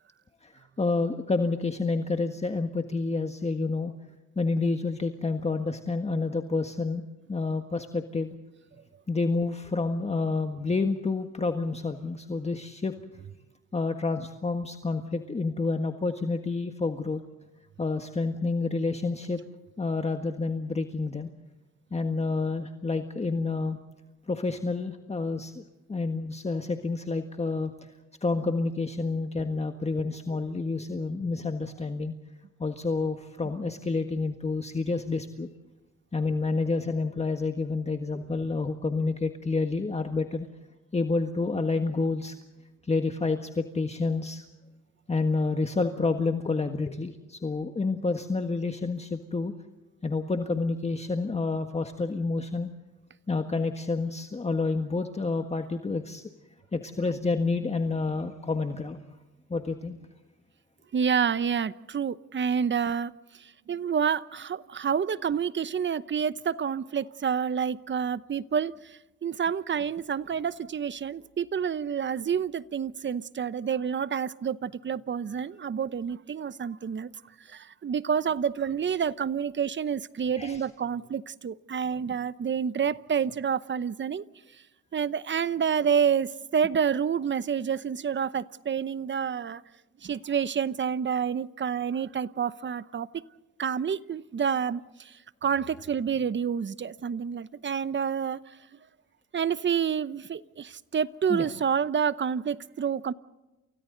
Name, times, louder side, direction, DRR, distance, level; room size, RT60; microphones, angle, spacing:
voice 1, 0.8-3.9 4.3-7.0 7.3-8.3 9.1-12.9 13.7-17.2 17.8-19.4 19.8-21.3 21.9-23.8 24.3-25.6 25.9-27.9 28.2-32.1 32.6-35.5 36.1-40.5 40.9-42.3 42.8-44.4 45.1-49.5 50.0-52.7 53.3-56.2 56.7-59.0 59.5-60.0 80.3-80.6 101.3-101.5, left 3 dB, 20° left, 6 dB, 1.6 m, -29 dB
voice 2, 60.9-77.1 77.5-84.2 84.9-89.6 90.0-93.2 93.6-98.6 99.3-103.1, right 7 dB, 40° right, 16 dB, 0.9 m, -28 dB
30.0 x 28.0 x 4.0 m, 1.1 s
cardioid pair, 90°, 30 cm